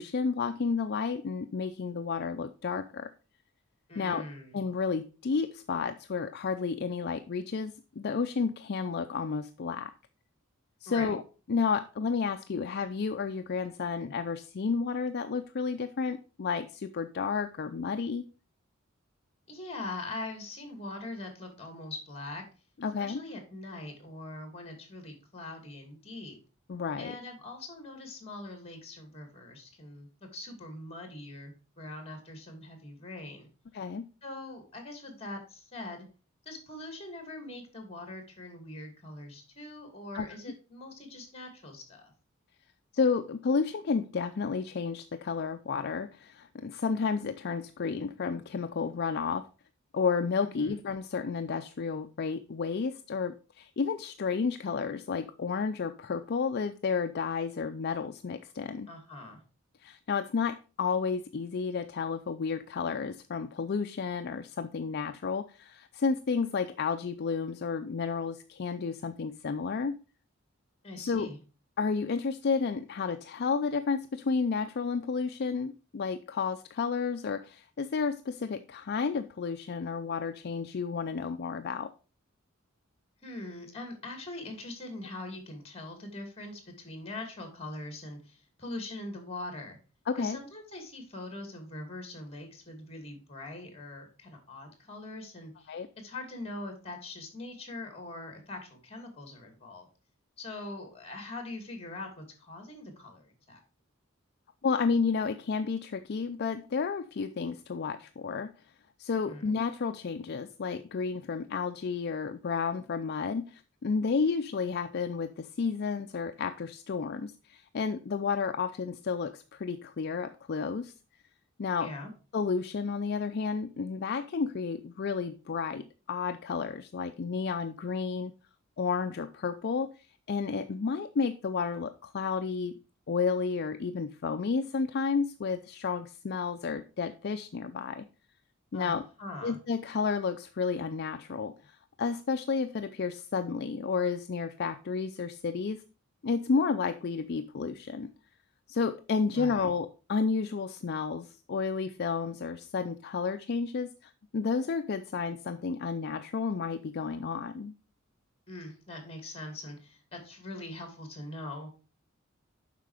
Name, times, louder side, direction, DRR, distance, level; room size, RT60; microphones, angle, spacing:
voice 1, 0.0-3.1 4.0-4.2 4.5-9.9 10.8-11.2 11.5-18.3 22.8-23.2 26.7-27.2 33.7-34.1 40.1-40.3 42.9-49.5 49.9-58.9 59.8-70.0 71.0-71.3 71.8-81.9 90.1-90.4 95.7-95.9 104.6-108.5 109.0-120.9 121.6-121.9 122.3-128.3 128.8-132.7 133.1-138.1 138.7-139.0 139.4-145.8 146.2-148.1 148.7-157.7, left 5 dB, 50° left, 9 dB, 0.4 m, -31 dB
voice 2, 3.9-4.6 10.9-11.1 19.5-22.4 23.0-26.4 27.0-33.5 34.2-36.1 36.4-42.1 50.4-50.8 58.9-59.4 70.8-71.4 83.2-89.8 90.2-99.9 100.4-103.6 109.3-109.5 121.8-122.1 138.7-138.9 139.2-139.6 149.3-149.7 158.5-161.7, left 2 dB, 30° left, 5 dB, 2.5 m, -42 dB
7.6 x 5.7 x 4.9 m, 0.35 s
head